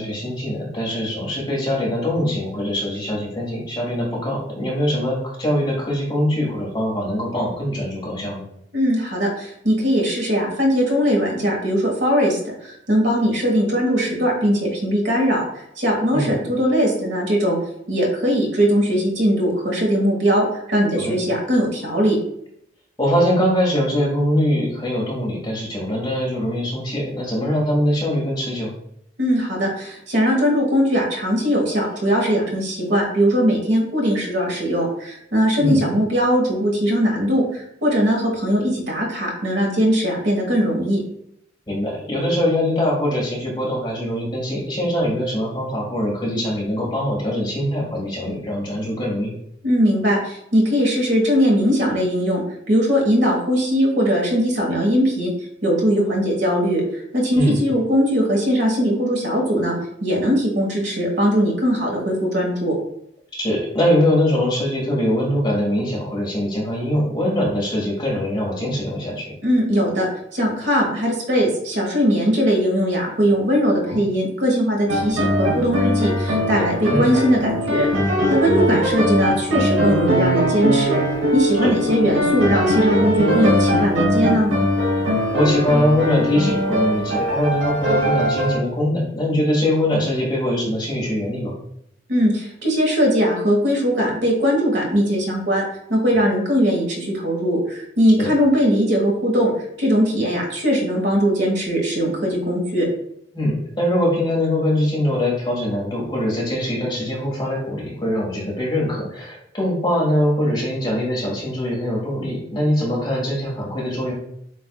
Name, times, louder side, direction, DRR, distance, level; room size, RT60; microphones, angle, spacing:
voice 1, 0.0-8.4 16.1-16.3 21.0-21.1 23.0-28.7 31.7-31.8 35.6-35.8 41.7-49.3 57.3-57.6 63.3-69.3 76.9-77.1 81.6-81.8 85.3-91.5 98.2-98.3 103.3-114.1, left 1 dB, 25° left, -4 dB, 1.6 m, -22 dB
voice 2, 8.7-15.4 15.8-17.6 17.9-22.2 29.2-41.0 49.6-52.4 52.7-55.3 55.6-59.7 60.0-62.7 69.4-70.1 70.3-77.9 78.3-81.0 81.3-84.5 92.1-95.6 95.9-99.5 99.8-102.8, equal, 70° right, -1 dB, 1.3 m, -20 dB
sound 1, 74.9-88.6, equal, 90° right, 0.9 m, -20 dB
7.7 x 2.6 x 2.3 m, 0.74 s
head